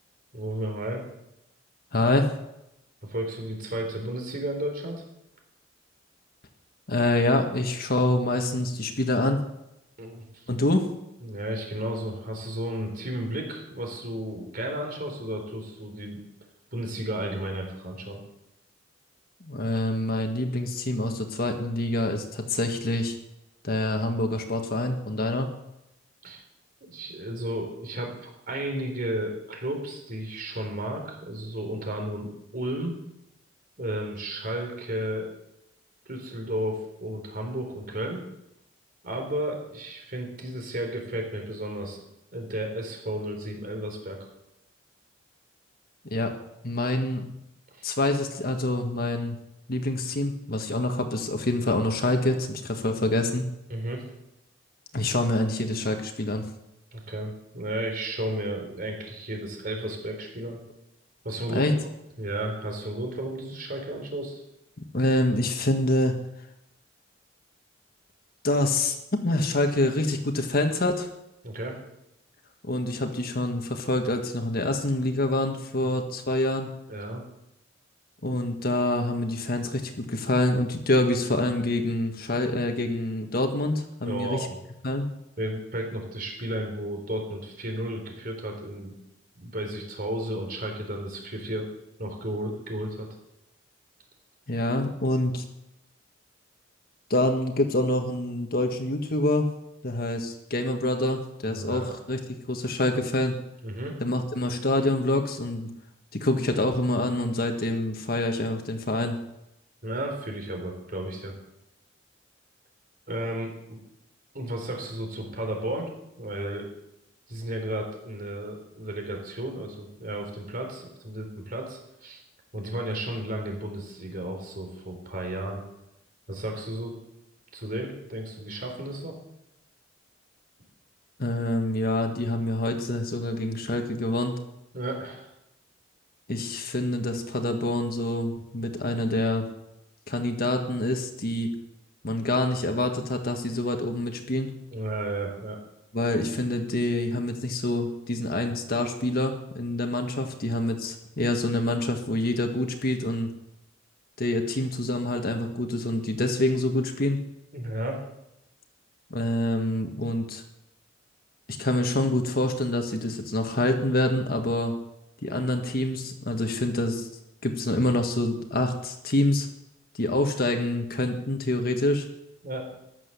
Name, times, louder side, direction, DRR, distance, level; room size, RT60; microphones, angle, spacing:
voice 1, 0.3-1.0 3.0-5.0 10.0-10.4 11.2-16.2 16.7-18.2 26.2-26.4 26.9-32.9 33.8-35.3 36.1-38.2 39.0-42.0 42.3-44.3 47.7-47.9 53.7-54.1 56.9-60.6 61.2-64.4 71.4-71.8 75.8-75.9 76.9-77.2 84.0-84.6 85.4-88.9 89.4-91.7 92.0-93.1 101.4-101.9 103.6-104.0 109.8-111.3 113.1-113.8 114.3-115.9 116.2-116.7 117.3-122.2 122.5-125.6 126.3-127.0 127.5-129.2 134.7-135.3 144.7-145.6 157.5-158.0 172.4-172.8, right 1 dB, 50° right, 2 dB, 4.0 m, -33 dB
voice 2, 1.9-2.3 6.9-9.4 10.5-10.9 19.4-23.2 23.6-25.5 46.1-46.3 46.6-47.2 47.8-49.4 49.7-53.5 54.9-56.4 61.5-61.7 64.8-66.1 68.4-69.0 69.2-71.1 72.6-76.7 78.2-84.5 84.8-85.1 94.5-95.4 97.1-99.5 99.8-103.3 104.0-105.7 106.1-109.2 131.2-134.4 136.3-139.4 140.1-141.5 142.0-144.5 145.9-153.3 154.2-157.2 159.1-160.4 161.6-164.7 165.2-167.1 167.4-169.5 170.0-172.0, left 1 dB, 50° left, 5 dB, 1.6 m, -26 dB
14.0 x 11.0 x 7.0 m, 0.86 s
head